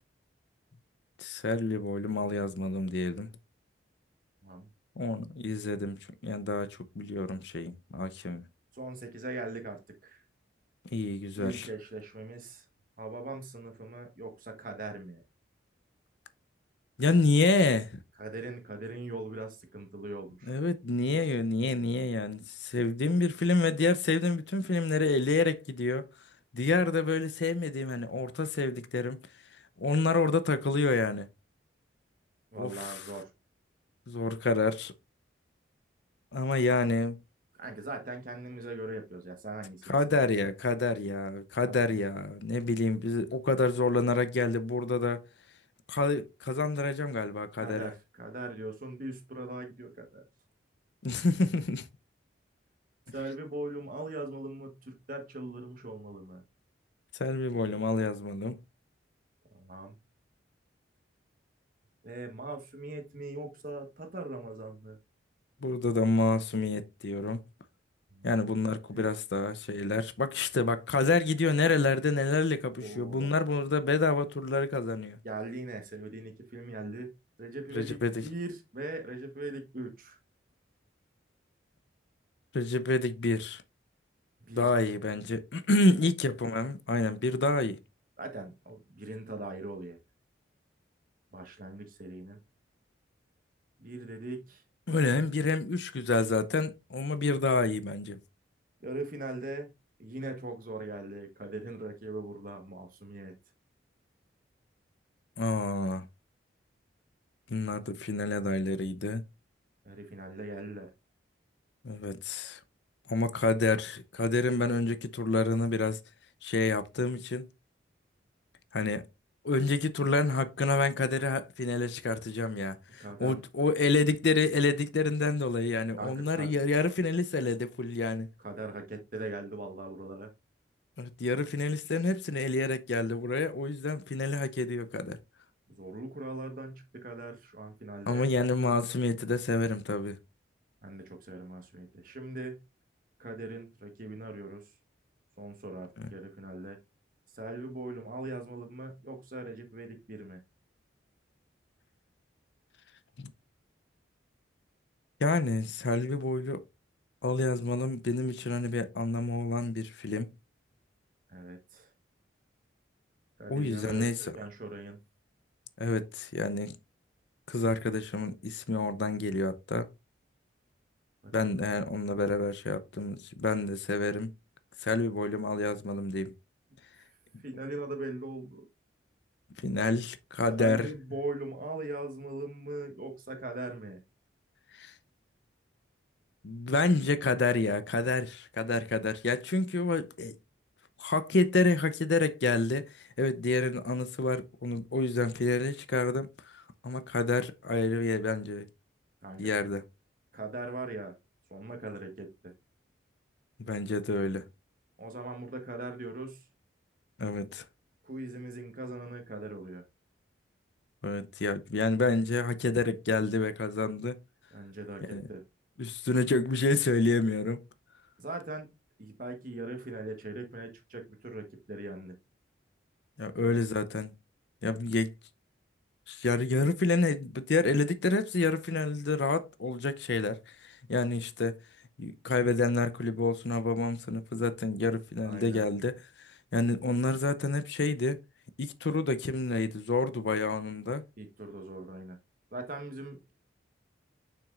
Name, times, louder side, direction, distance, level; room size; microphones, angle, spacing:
voice 1, 1.2-3.3 5.0-8.4 10.9-11.7 17.0-17.9 20.5-26.1 26.5-29.2 29.8-31.3 32.6-32.9 34.1-34.9 36.3-37.2 39.9-45.2 45.9-47.9 51.0-51.8 57.2-58.6 65.6-67.4 68.2-75.2 77.7-78.2 82.5-83.6 84.6-87.8 94.9-98.2 105.4-106.1 107.5-109.2 111.8-112.6 113.1-116.0 116.4-117.5 118.7-119.0 119.4-128.3 131.0-135.2 138.1-140.2 146.0-146.1 153.2-153.3 155.2-156.6 157.2-160.3 163.5-164.2 165.8-166.7 167.5-169.9 171.3-174.3 174.8-176.3 179.6-180.9 184.8-184.9 186.4-190.3 191.0-192.9 193.2-196.3 196.5-198.7 199.4-199.8 203.6-204.4 207.2-207.6 211.0-214.2 215.1-215.2 215.8-217.6 223.2-224.1 224.6-225.1 226.1-231.6 232.0-235.9 236.5-238.2 238.6-241.0, left 3 dB, 65° left, 0.6 m, -28 dB
voice 2, 8.7-10.2 11.4-12.6 13.0-15.2 18.2-20.6 32.5-33.3 37.6-40.3 41.6-42.0 47.6-50.2 53.1-56.4 59.5-60.0 62.0-65.0 68.1-68.3 68.9-69.1 72.8-73.4 75.2-77.1 77.4-80.2 84.4-84.7 88.2-90.0 91.3-92.4 93.8-94.6 98.8-99.7 100.0-103.3 109.8-110.9 123.0-123.4 126.0-126.6 128.4-130.3 135.7-138.2 140.8-142.6 143.2-144.7 145.4-146.8 147.3-150.4 161.3-161.9 163.4-165.0 171.2-171.7 177.4-178.7 180.5-184.0 199.2-199.5 200.3-201.1 201.5-202.5 205.0-206.5 208.0-209.8 214.5-215.4 218.2-218.7 219.0-222.2 223.4-223.6 235.2-235.7 241.2-242.2 242.5-243.3, right 2 dB, 45° right, 1.3 m, -40 dB
7.0 x 5.9 x 2.4 m
head